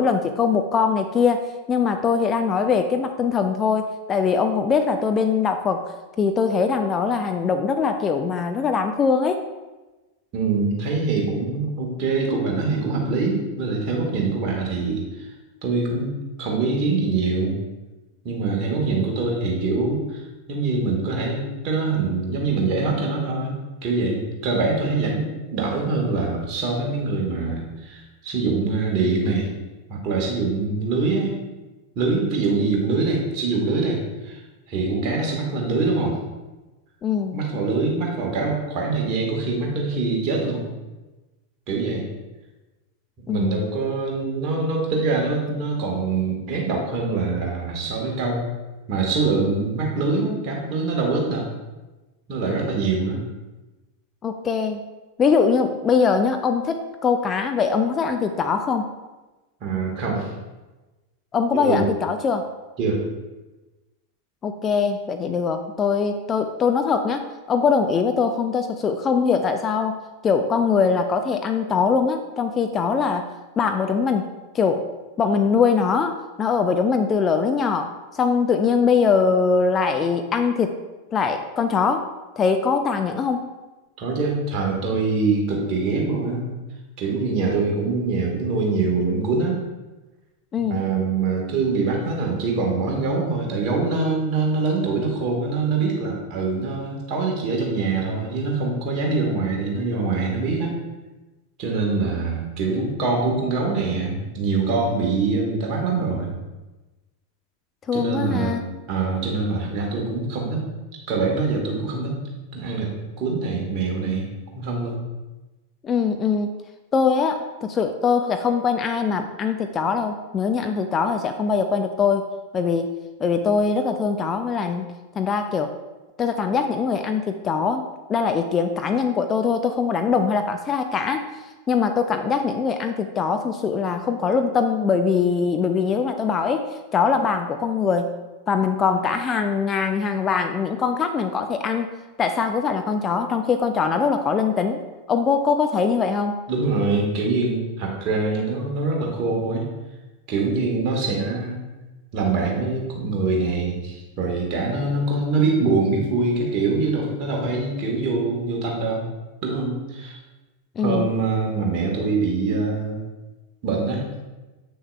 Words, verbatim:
lần chỉ câu một con này kia, nhưng mà tôi thì đang nói về cái mặt tinh thần thôi. Tại vì ông cũng biết là tôi bên đạo Phật, thì tôi thấy rằng đó là hành động rất là kiểu mà rất là đáng thương ấy. Ừ, thấy thì cũng ok, cô bạn nói thì cũng hợp lý, với lại theo góc nhìn của bà thì tôi cũng không có ý kiến gì nhiều, nhưng mà theo góc nhìn của tôi thì kiểu giống như mình có thể cái đó mình giống như mình giải thoát cho nó thôi, kiểu vậy. Cơ bản tôi thấy vẫn đỡ hơn là so với mấy người mà sử dụng à, điện này, hoặc là sử dụng lưới á. Lưới ví dụ như dùng lưới này, sử dụng lưới này thì con cá nó sẽ mắc lên lưới đúng không, Ừ. mắc vào lưới, mắc vào cả khoảng thời gian, có khi mắc đến khi chết luôn, kiểu vậy. Ừ. Mình đâu có, nó nó tính ra nó nó còn ác độc hơn là so với câu, mà số lượng mắc lưới cá mắc lưới nó đâu ít đâu, nó lại rất là nhiều nữa. Ok. Ví dụ như bây giờ nhá, ông thích câu cá, vậy ông có thích ăn thịt chó không? À, không, Ông có bao giờ ăn thịt kiểu chó chưa? chưa. Ok, vậy thì được. Tôi tôi tôi nói thật nhá, ông có đồng ý với tôi không? Tôi thật sự không hiểu tại sao kiểu con người là có thể ăn chó luôn á, trong khi chó là bạn của chúng mình, kiểu bọn mình nuôi nó, nó ở với chúng mình từ lớn đến nhỏ, xong tự nhiên bây giờ lại ăn thịt lại con chó, thấy có tàn nhẫn không? Có chứ, thời tôi cực kỳ ghét luôn á, kiểu như nhà tôi cũng nhà cũng nuôi nhiều lợn cún á, Ừ. mà mà cứ bị bắt hết là chỉ còn mỗi gấu thôi, tại gấu nó nó, nó lớn tuổi, nó khôn, nó nó biết là ừ nó tối nó chỉ ở trong nhà thôi, chứ nó không có dám đi ra ngoài, thì nó đi ra ngoài nó biết á, cho nên là kiểu con của con gấu này nhiều con bị người ta bắt lắm rồi, cho Thương nên quá là ha. à, cho nên là thật ra tôi cũng không thích, cơ bản đó giờ tôi cũng không thích ăn thịt cuốn này, mèo này cũng không luôn. Ừ, ừ. Tôi á, thực sự tôi sẽ không quen ai mà ăn thịt chó đâu. Nếu như ăn thịt chó thì sẽ không bao giờ quen được tôi. Bởi vì bởi vì tôi rất là thương chó, với là thành ra kiểu tôi sẽ cảm giác những người ăn thịt chó, đây là ý kiến cá nhân của tôi thôi, tôi không có đánh đồng hay là phán xét ai cả. Nhưng mà tôi cảm giác những người ăn thịt chó thực sự là không có lương tâm, bởi vì bởi vì như lúc này tôi bảo ấy, chó là bạn của con người, và mình còn cả hàng ngàn hàng vạn những con khác mình có thể ăn. Tại sao cứ phải là con chó, trong khi con chó nó rất là có linh tính. Ông có có có thấy như vậy không? Đúng rồi, kiểu như thật ra nó nó rất là khôn ấy, kiểu như nó sẽ làm bạn với con người này, rồi cả nó nó có nó biết buồn biết vui cái kiểu, chứ đâu nó đâu phải kiểu vô vô tâm đâu, đúng không? Ừ. Hôm ờ, mà mẹ tôi bị ờ, bệnh á,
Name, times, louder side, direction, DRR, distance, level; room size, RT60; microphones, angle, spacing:
voice 1, 0.0-9.5 37.0-37.4 43.3-43.7 54.2-54.8 55.2-58.9 61.3-62.5 64.4-73.3 73.6-74.3 74.5-74.9 75.2-80.8 81.1-82.1 82.4-83.4 90.5-90.8 107.9-108.6 115.8-116.5 116.9-123.0 123.2-124.9 125.2-125.7 126.2-131.2 131.7-138.1 138.5-141.9 142.2-144.8 145.1-146.3 160.8-161.1, left 5 dB, 25° left, 7 dB, 0.4 m, -22 dB
voice 2, 10.3-15.2 15.6-16.1 16.4-17.6 18.2-29.5 29.9-31.3 32.0-34.4 34.7-36.2 37.3-40.7 41.7-42.0 43.3-48.5 48.9-51.5 52.3-53.2 59.6-60.3 61.5-61.9 62.8-63.0 84.0-86.5 87.0-89.6 90.6-100.8 101.6-106.4 107.9-108.6 108.9-110.7 111.1-112.2 112.5-112.9 113.2-114.3 114.5-115.0 146.5-149.6 150.3-151.6 152.1-159.0 159.4-160.2 160.8-163.0 163.6-164.0, right 3 dB, 40° right, 0 dB, 1.7 m, -24 dB
7.8 x 6.4 x 2.4 m, 1.1 s
figure-of-eight pair, 90°, 0 cm